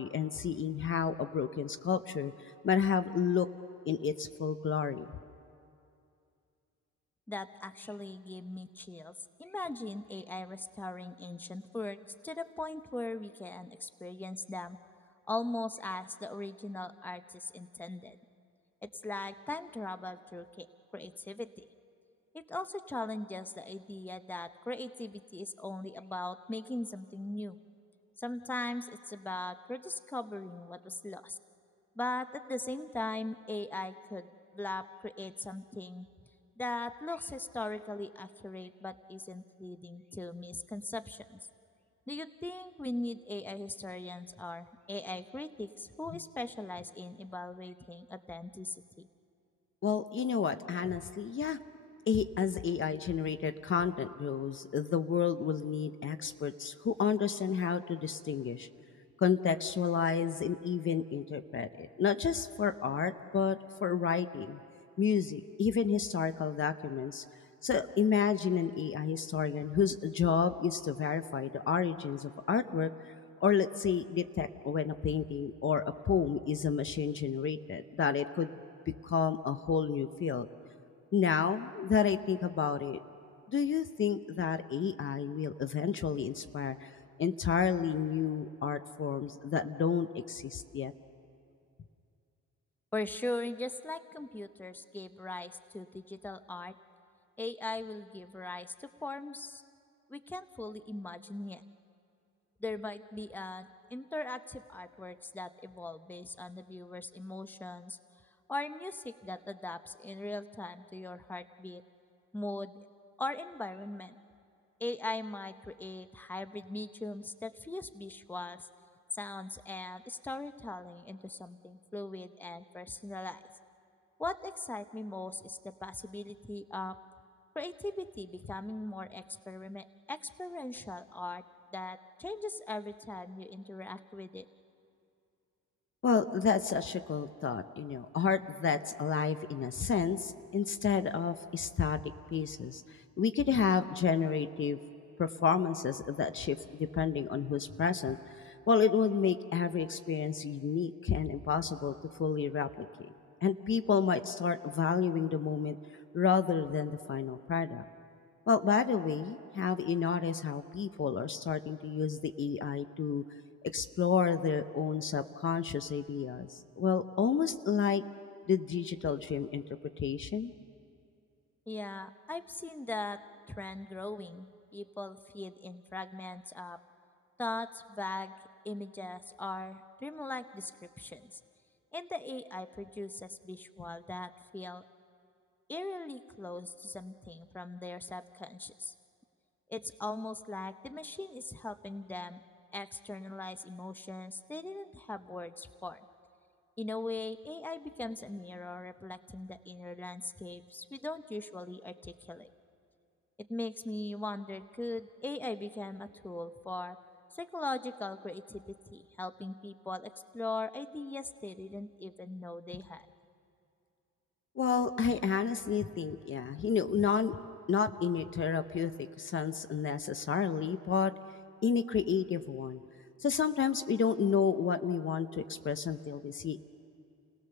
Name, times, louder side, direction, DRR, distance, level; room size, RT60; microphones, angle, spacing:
voice 1, 0.0-2.3 2.6-3.5 3.9-5.1 49.8-51.6 52.1-58.7 59.2-64.6 65.0-67.2 67.6-72.9 73.4-78.6 79.0-80.5 81.1-83.0 83.5-86.8 87.2-90.9 136.0-142.0 142.3-142.8 143.2-144.8 145.2-151.9 152.2-152.9 153.4-155.8 156.1-157.8 158.5-163.2 163.7-168.0 168.5-169.6 170.0-170.5 214.6-217.4 217.7-218.9 219.2-221.1 221.6-222.8 223.2-226.6, left 7 dB, 40° left, 12 dB, 0.7 m, -30 dB
voice 2, 7.3-9.1 9.4-12.0 12.2-14.8 15.3-18.2 18.8-20.7 20.9-21.7 22.3-27.6 28.2-31.4 32.0-34.3 34.5-36.1 36.6-41.4 42.1-49.1 92.9-96.8 97.4-99.6 100.1-101.6 102.6-108.0 108.5-111.8 112.3-112.8 113.2-114.2 114.8-118.7 119.1-123.4 124.2-127.0 127.6-131.4 131.7-134.4 171.7-173.2 173.5-176.8 177.4-178.3 178.6-181.4 181.9-184.8 185.7-188.9 189.7-192.4 192.7-196.0 196.8-202.5 203.4-207.0 207.3-213.1, left 2 dB, 5° left, 11 dB, 0.7 m, -40 dB
29.0 x 17.0 x 6.8 m, 2.5 s
cardioid pair, 90°, 30 cm